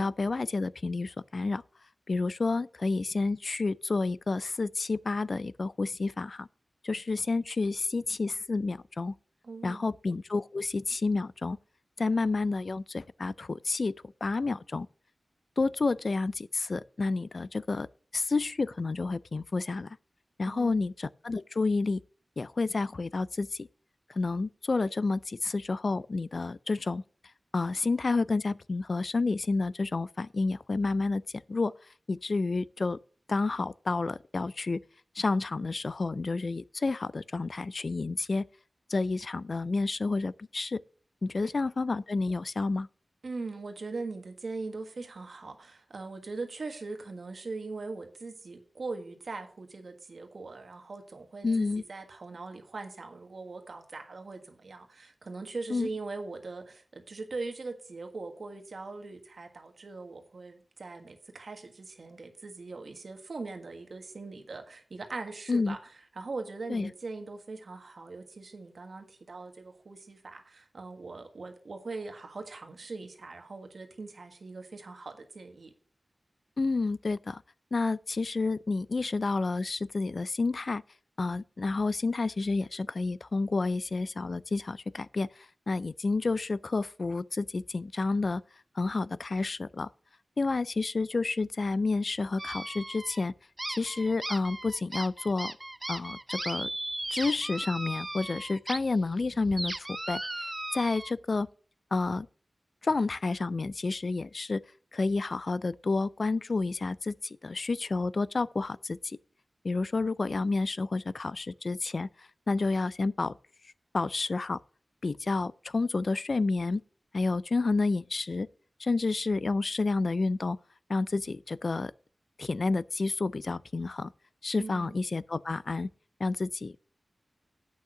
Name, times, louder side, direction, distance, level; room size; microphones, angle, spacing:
voice 1, 0.0-1.6 2.1-6.5 6.8-9.1 9.6-11.6 12.0-13.9 14.2-14.9 15.6-17.9 18.1-20.0 20.4-22.0 22.4-23.7 24.1-27.0 27.5-31.2 31.5-31.7 32.1-33.0 33.3-34.8 35.2-38.4 38.9-40.8 41.2-42.9 51.4-51.8 55.7-55.9 65.5-65.8 66.7-66.9 76.6-77.4 77.7-80.8 81.2-88.4 88.8-89.9 90.4-93.3 93.7-95.5 95.9-96.7 97.1-100.2 100.7-101.5 101.9-102.3 102.8-104.6 104.9-109.2 109.6-112.1 112.5-113.4 113.9-114.6 115.0-116.8 117.1-118.5 118.8-120.6 120.9-121.9 122.4-124.1 124.4-125.9 126.2-126.8, left 3 dB, 60° left, 0.3 m, -30 dB
voice 2, 9.4-9.9 20.4-20.8 43.2-65.8 66.1-75.7 124.6-125.0, right 3 dB, 75° right, 1.6 m, -41 dB
sound 1, 92.4-93.2 93.6-98.8 99.1-101.1, right 1 dB, 25° right, 0.6 m, -37 dB
8.4 x 6.5 x 5.7 m
wide cardioid pair, 70°, 0 cm